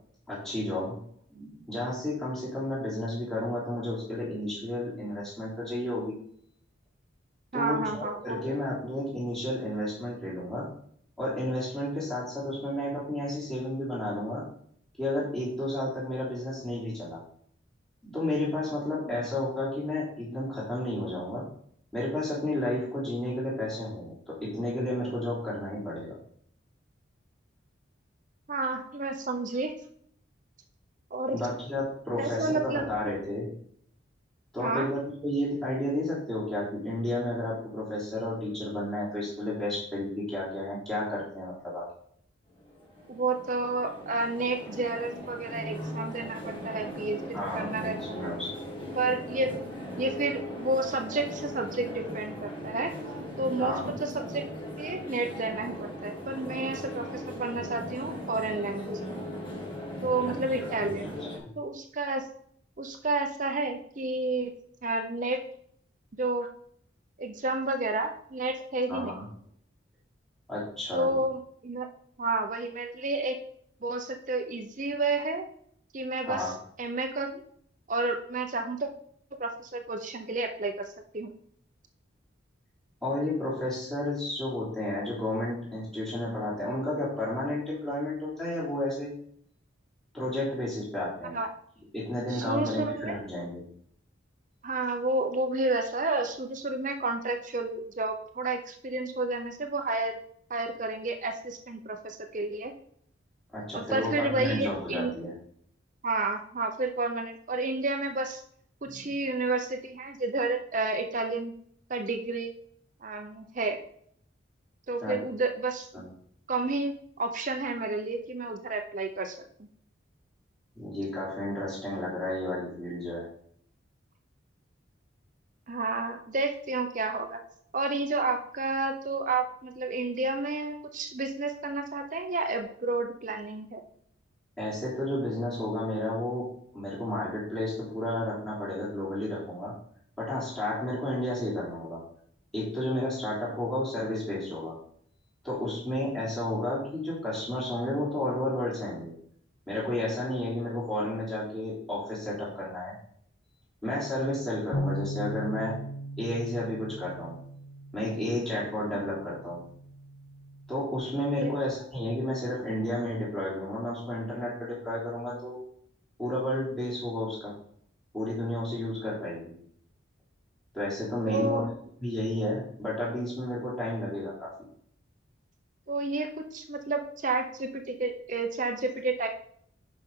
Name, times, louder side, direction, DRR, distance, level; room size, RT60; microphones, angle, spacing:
voice 1, 0.3-1.0 1.3-6.2 7.5-10.7 11.2-14.4 15.0-17.2 18.0-21.5 21.9-26.2 31.3-33.5 34.5-41.9 47.3-48.5 53.6-53.9 60.7-61.1 61.4-61.5 68.9-69.2 70.5-71.2 76.2-76.5 83.0-89.1 90.1-91.4 91.9-93.6 103.5-105.3 108.8-109.0 115.0-115.2 115.9-116.1 120.7-123.3 134.6-139.7 140.2-142.0 142.5-144.8 145.4-149.1 149.7-152.9 153.8-155.8 156.2-157.4 157.9-159.6 160.7-165.6 166.2-167.5 168.1-169.6 170.7-171.6 172.0-174.5, left 1 dB, 5° left, -9 dB, 3.3 m, -32 dB
voice 2, 7.5-8.6 19.1-19.3 28.5-29.7 31.1-31.4 32.2-32.8 34.6-34.9 43.1-48.3 48.9-49.6 50.0-52.9 53.4-54.4 54.8-59.2 60.0-61.1 61.6-62.3 62.8-64.5 64.8-65.4 66.2-66.5 67.2-69.1 70.9-71.9 72.2-73.4 73.8-75.5 75.9-76.5 76.8-77.4 77.9-78.9 79.4-80.9 81.1-81.3 91.3-91.5 92.3-93.1 94.6-100.2 100.5-102.7 103.7-105.1 106.0-108.4 108.8-111.5 111.9-112.5 113.0-113.8 114.9-116.1 116.5-119.3 125.7-127.4 127.7-133.8 158.9-159.0 161.4-161.6 171.3-171.7 175.9-179.3, right 2 dB, 40° right, 6 dB, 0.7 m, -31 dB
sound 1, 42.6-61.4, left 1 dB, 25° left, 1.8 m, -39 dB
Bass guitar, 154.7-161.0, equal, 80° left, 0.6 m, -38 dB
11.0 x 5.6 x 3.7 m, 0.63 s
head